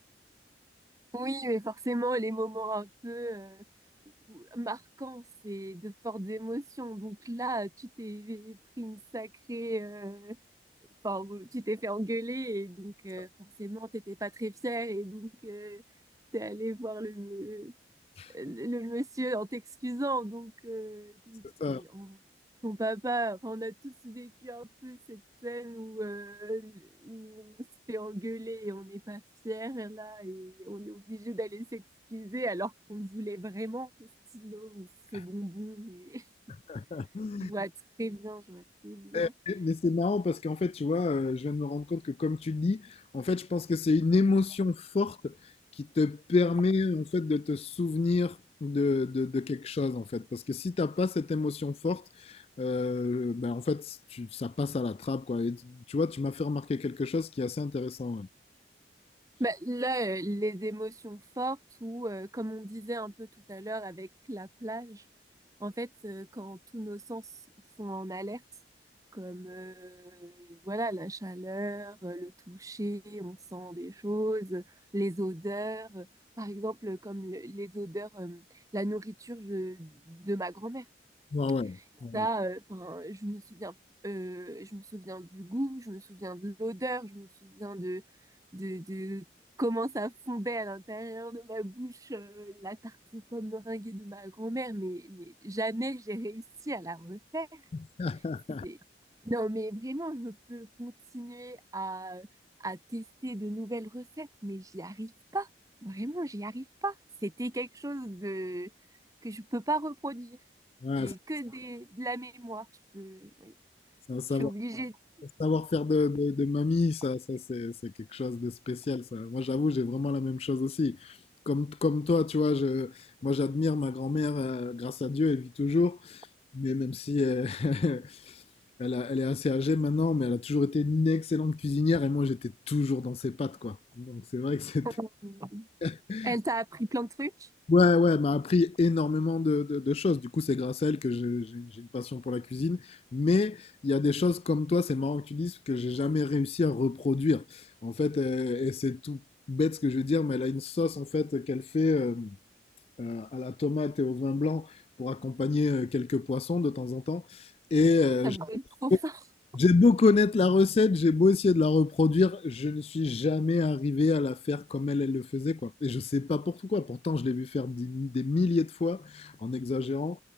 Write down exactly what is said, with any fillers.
Oui, mais forcément, les moments un peu euh, où- marquants, c'est de fortes émotions. Donc là, tu t'es pris une sacrée... euh, Enfin, tu t'es fait engueuler et donc euh, forcément, t'étais pas très fière et donc euh, t'es allé voir le, le, le monsieur en t'excusant. Donc, euh, donc C'est ça. c'est- on- ton papa, enfin, on a tous vécu un peu cette scène où, euh, où on se fait engueuler et on n'est pas fier là et on est obligé d'aller s'excuser alors qu'on le voulait vraiment, ce stylo ou ce bonbon. Et je vois très bien, je vois très Eh, bien. eh, Mais c'est marrant parce qu'en fait, tu vois, euh, je viens de me rendre compte que comme tu le dis, en fait, je pense que c'est une émotion forte qui te permet en fait de te souvenir de, de- de quelque chose en fait. Parce que si t'as pas cette émotion forte, euh, ben en fait, tu- ça passe à la trappe quoi. Et tu tu vois, tu m'as fait remarquer quelque chose qui est assez intéressant. Ouais. Bah, là, euh, les émotions fortes ou, euh, comme on disait un peu tout à l'heure avec la plage, en fait, euh, quand tous nos sens sont en alerte, comme euh, voilà, la chaleur, euh, le toucher, on sent des choses, les odeurs, euh, par exemple, comme le- les odeurs, euh, la nourriture de, de ma grand-mère. Ouais, ouais. Ouais. Ça, euh, 'fin, je me souviens, euh, je me souviens du goût, je me souviens de l'odeur, je me souviens de, de, de comment ça fondait à l'intérieur de ma bouche, euh, la tarte aux pommes meringuée de ma grand-mère, mais, mais jamais j'ai réussi à la refaire. C'est- Non, mais vraiment, je peux continuer à, à tester de nouvelles recettes, mais j'y arrive pas. Vraiment, j'y arrive pas. C'était quelque chose de que je peux pas reproduire. Ouais, C'est que des, de la mémoire. Je peux, oui. c'est un Je suis savoir, obligée. un savoir-faire de, de, de mamie, ça, ça c'est, c'est quelque chose de spécial, ça. Moi, j'avoue, j'ai vraiment la même chose aussi. Comme, comme toi, tu vois, je, moi, j'admire ma grand-mère, euh, grâce à Dieu, elle vit toujours. Mais même si euh, elle, a- elle est assez âgée maintenant, mais elle a toujours été une excellente cuisinière et moi, j'étais toujours dans ses pattes, quoi. Donc, c'est vrai que c'était. Elle t'a appris plein de trucs. Ouais, ouais, elle m'a appris énormément de, de- de choses. Du coup, c'est grâce à elle que j'ai j'ai- j'ai une passion pour la cuisine. Mais il y a des choses comme toi, c'est marrant que tu dises, que j'ai jamais réussi à reproduire. En fait, euh, et c'est tout bête ce que je veux dire, mais elle a une sauce en fait qu'elle fait euh, euh, à la tomate et au vin blanc pour accompagner euh, quelques poissons de temps en temps. Et euh, Ça me donne trop faim. j'ai beau connaître la recette, j'ai beau essayer de la reproduire, je ne suis jamais arrivé à la faire comme elle, elle le faisait, quoi. Et je sais pas pourquoi. Pourtant, je l'ai vu faire des, des milliers de fois, en exagérant.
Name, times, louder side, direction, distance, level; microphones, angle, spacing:
voice 1, 1.1-3.6 4.3-10.4 11.0-15.8 16.3-17.7 18.3-22.2 22.6-31.8 32.1-34.1 34.3-36.2 37.4-37.7 38.0-39.3 59.4-65.0 65.6-67.2 67.8-68.4 69.1-74.6 74.9-76.1 76.4-78.4 78.7-80.8 82.1-83.7 84.0-88.0 88.5-89.2 89.6-97.6 98.6-98.8 99.2-102.3 102.6-105.5 105.8-107.0 107.2-108.7 109.2-110.4 111.0-112.7 112.9-113.5 114.3-114.9 135.0-135.7 136.2-137.5 158.2-159.1, right 1 dB, 20° right, 1.4 m, -36 dB
voice 2, 36.7-37.5 39.1-45.3 45.7-58.3 81.3-82.3 98.0-98.6 110.8-111.1 114.1-114.5 115.4-121.2 121.5-126.3 126.5-128.4 128.8-134.9 135.8-136.3 137.7-149.2 149.5-152.4 153.0-158.4 159.5-170.2, left 3 dB, 35° left, 0.3 m, -28 dB
head